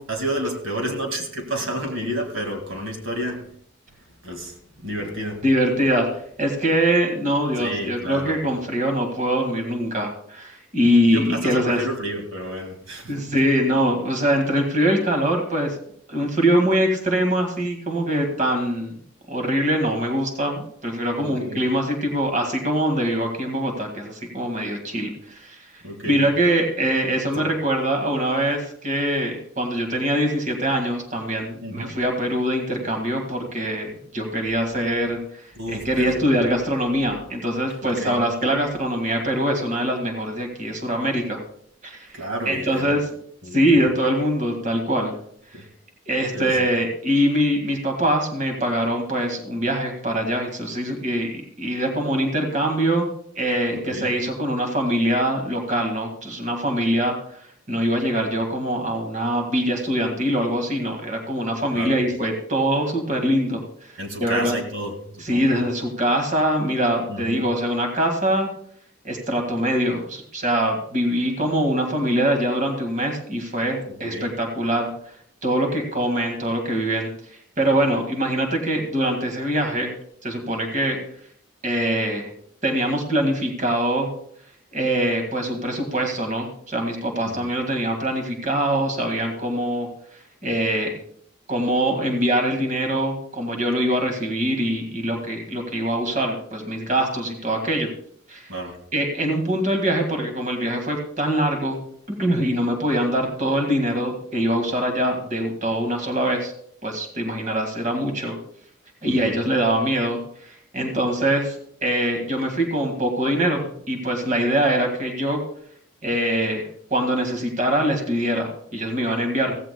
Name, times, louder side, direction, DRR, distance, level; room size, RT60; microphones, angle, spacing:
voice 1, 0.1-3.4 4.2-4.6 4.8-5.4 7.6-8.4 11.1-13.3 21.2-21.6 25.8-26.2 27.3-27.5 31.6-32.0 35.6-36.2 37.8-38.2 42.1-43.0 43.4-43.9 45.5-45.6 46.3-46.7 53.9-54.1 61.7-62.0 64.0-65.5 67.1-67.4 74.0-74.3 87.2-87.5 98.5-98.8 109.1-109.4, right 1 dB, 70° right, 3 dB, 2.1 m, -30 dB
voice 2, 5.4-11.8 13.1-15.8 16.1-18.9 19.3-25.6 26.0-41.4 41.8-42.2 42.5-43.1 43.5-45.1 46.1-53.1 53.4-57.1 57.7-63.9 64.2-64.5 65.3-68.5 69.0-74.9 75.4-77.1 77.6-79.9 80.2-81.0 81.6-82.3 82.6-84.1 84.7-89.9 90.4-91.0 91.5-97.9 98.3-98.5 98.9-101.8 102.2-106.5 106.8-108.4 109.0-111.6 111.8-115.4 116.0-119.5, right 1 dB, 40° right, 3 dB, 2.0 m, -23 dB
16.0 x 15.0 x 2.3 m, 0.65 s
head